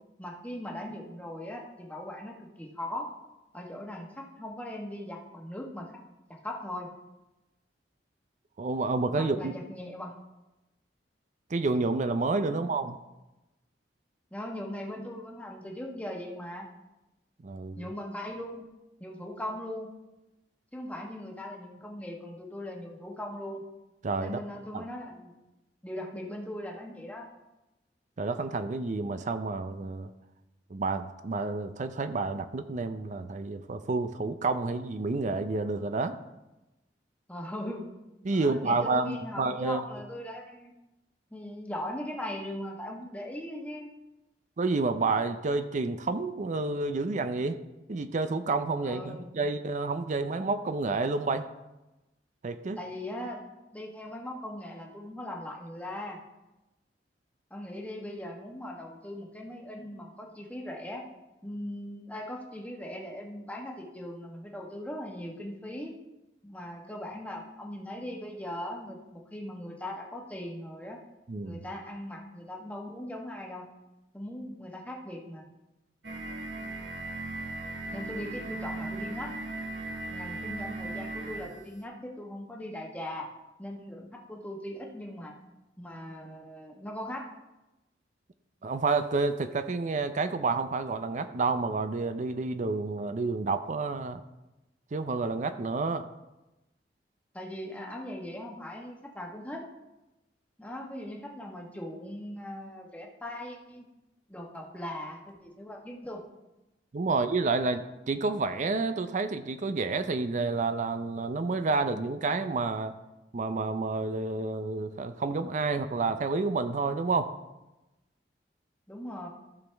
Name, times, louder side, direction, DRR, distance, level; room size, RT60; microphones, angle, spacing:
voice 1, 0.2-3.1 3.5-5.9 6.3-6.9 9.2-10.2 12.5-12.6 14.3-16.7 17.8-18.7 19.0-19.9 20.7-23.6 24.2-25.4 25.8-27.3 37.3-37.9 38.3-40.7 41.3-43.9 48.8-49.3 52.8-53.4 53.7-56.2 57.5-61.0 61.4-65.9 66.4-71.0 71.4-73.7 74.1-75.5 77.9-79.3 80.1-83.3 83.6-85.4 85.8-87.3 97.3-99.6 100.6-103.9 104.3-106.2 107.1-107.2 118.9-119.3, left 1 dB, 10° left, 0 dB, 1.3 m, -39 dB
voice 2, 8.6-9.5 11.5-13.0 17.4-17.9 24.0-24.4 24.7-24.8 28.2-30.1 30.7-36.2 38.2-39.8 44.6-47.6 47.9-51.5 52.4-52.8 71.3-71.6 88.6-94.2 94.9-96.1 106.9-112.9 113.3-117.3, right 3 dB, 45° right, 10 dB, 0.5 m, -29 dB
sound 1, 76.0-81.6, right 2 dB, 80° right, 1.7 m, -37 dB
14.5 x 6.2 x 3.4 m, 1.0 s
head